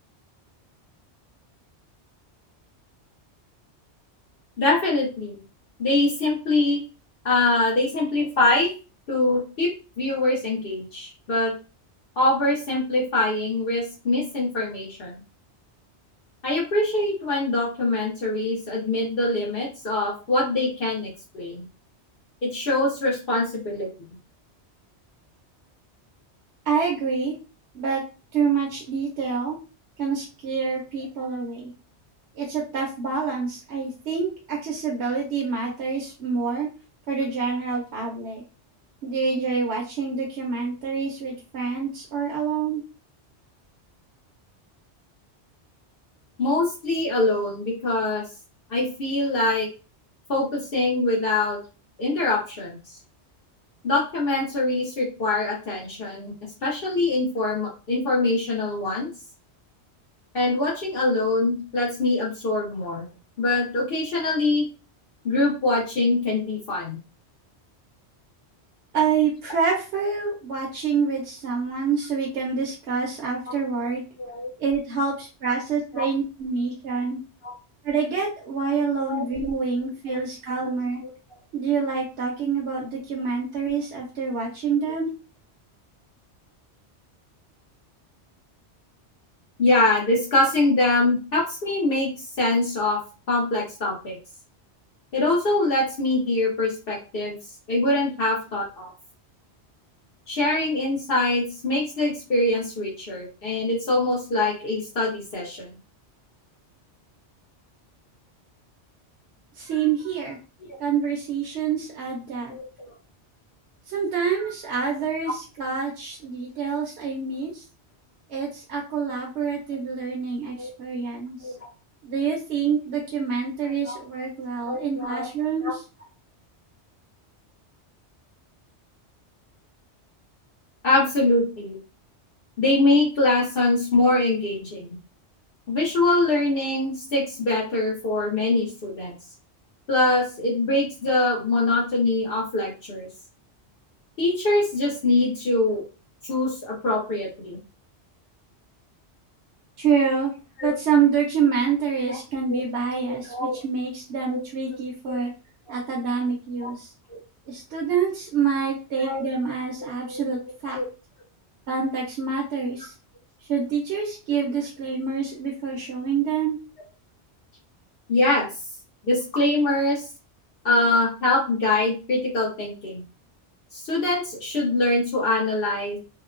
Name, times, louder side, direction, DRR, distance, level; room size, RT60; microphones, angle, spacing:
voice 1, 4.6-5.4 5.8-6.8 7.2-8.7 9.1-11.5 12.2-15.1 16.4-21.7 22.4-23.9 46.4-48.2 48.7-49.7 50.3-51.6 52.0-53.0 53.8-56.3 56.6-59.1 60.3-63.1 63.4-64.6 65.2-67.0 73.5-73.6 74.2-74.5 75.9-76.1 77.4-77.5 79.1-79.2 80.1-80.2 80.6-80.7 81.0-81.1 89.6-93.0 93.3-94.2 95.1-97.4 97.7-98.9 100.3-105.7 112.5-112.9 120.6-120.7 121.4-121.7 123.9-124.0 124.7-125.3 125.6-125.7 130.8-131.8 132.6-135.0 135.7-139.1 139.9-143.1 144.2-145.8 146.3-147.6 150.6-150.8 152.0-152.2 152.5-152.6 153.1-153.6 154.3-154.4 155.1-155.2 156.6-156.7 157.1-157.2 158.9-159.2 160.1-160.2 160.7-160.9 168.1-168.5 169.0-170.1 170.6-173.0 173.7-176.0, left 2 dB, 60° left, -3 dB, 0.8 m, -23 dB
voice 2, 26.7-27.4 27.7-28.0 28.3-29.6 30.0-31.7 32.4-36.7 37.1-38.4 39.0-42.8 68.9-74.0 74.6-77.2 77.8-81.0 81.5-85.1 109.6-110.4 110.8-112.5 113.9-117.6 118.3-121.4 122.0-125.8 149.8-150.3 150.6-155.3 155.7-156.9 157.5-160.8 161.7-162.9 163.5-166.6, right 5 dB, 70° right, -2 dB, 0.9 m, -26 dB
2.8 x 2.0 x 2.4 m, 0.32 s
omnidirectional pair, 1.2 m